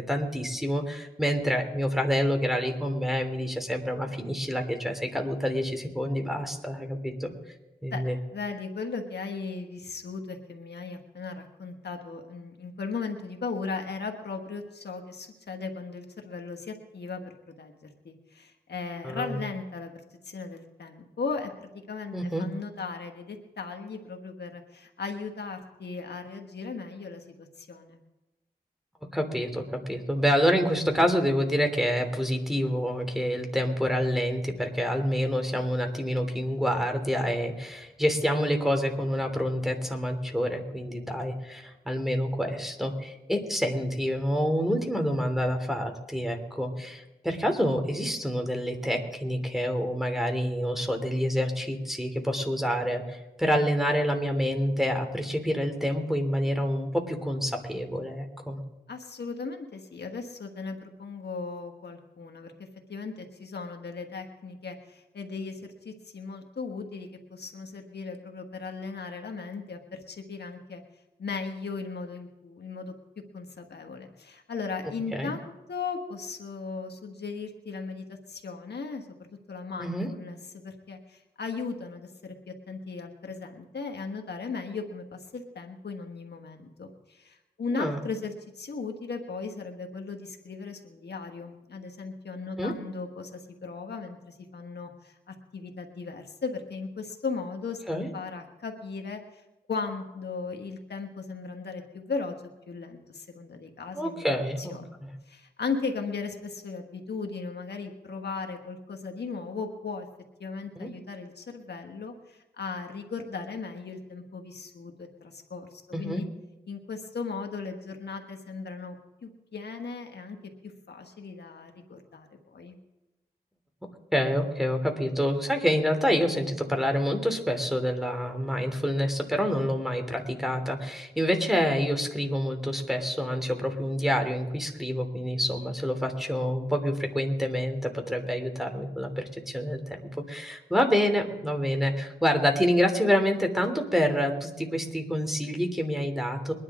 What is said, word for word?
Tantissimo, mentre mio fratello che era lì con me mi dice sempre: "Ma finiscila che cioè sei caduta dieci secondi, basta." Hai capito? Beh, Quindi vedi quello che hai vissuto e che mi hai appena raccontato, mhmm, in quel momento di paura era proprio ciò che succede quando il cervello si attiva per proteggerti. Ehm, ah, rallenta la percezione del tempo e praticamente fa mh-mh, notare dei dettagli proprio per aiutarti a reagire meglio alla situazione. ho capito, ho capito. Beh, allora in questo caso devo dire che è positivo che il tempo rallenti, perché almeno siamo un attimino più in guardia e gestiamo le cose con una prontezza maggiore, quindi dai, almeno questo. E senti, ho un'ultima domanda da farti, ecco. Per caso esistono delle tecniche o magari, non so, degli esercizi che posso usare per allenare la mia mente a percepire il tempo in maniera un po' più consapevole, ecco? Assolutamente sì, adesso te ne propongo qualcuna, perché effettivamente ci sono delle tecniche e degli esercizi molto utili che possono servire proprio per allenare la mente a percepire anche meglio il modo in cui il modo più consapevole. Allora, Okay. intanto posso suggerirti la meditazione, soprattutto la Mh-mh. mindfulness, perché aiutano ad essere più attenti al presente e a notare meglio come passa il tempo in ogni momento. Un Ah. altro esercizio utile poi sarebbe quello di scrivere sul diario, ad esempio Mh-mh. annotando cosa si prova mentre si fanno attività diverse, perché in questo modo si Okay. impara a capire quando il tempo sembra andare più veloce o più lento, a seconda dei casi e delle Okay, situazioni. okay. Anche cambiare spesso le abitudini o magari provare qualcosa di nuovo può effettivamente Mh. aiutare il cervello a ricordare meglio il tempo vissuto e trascorso. Mh-mh. Quindi in questo modo le giornate sembrano più piene e anche più facili da ricordare poi. Okay, okay, ho capito. Sai che in realtà io ho sentito parlare molto spesso della mindfulness, però non l'ho mai praticata. Invece io scrivo molto spesso, anzi ho proprio un diario in cui scrivo, quindi insomma se lo faccio un po' più frequentemente potrebbe aiutarmi con la percezione del tempo. Va bene, va bene. Guarda, ti ringrazio veramente tanto per tutti questi consigli che mi hai dato.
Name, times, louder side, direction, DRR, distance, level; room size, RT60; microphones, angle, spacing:
voice 1, 0.0-7.3 7.8-8.2 19.0-19.4 22.1-22.5 29.1-58.6 75.1-75.3 79.8-80.1 87.7-88.0 92.6-92.7 97.9-98.1 103.9-104.7 105.0-105.1 110.8-110.9 115.9-116.2 124.1-146.5, equal, ahead, 4 dB, 3.0 m, -27 dB
voice 2, 8.3-28.0 58.9-62.5 62.9-70.8 71.2-72.9 73.3-99.4 99.7-102.4 102.7-104.8 105.3-110.1 110.4-116.3 116.7-118.9 119.2-120.4 120.6-122.8, left 4 dB, 75° left, 4 dB, 1.5 m, -37 dB
22.5 x 10.5 x 3.7 m, 0.99 s
cardioid pair, 45°, 17 cm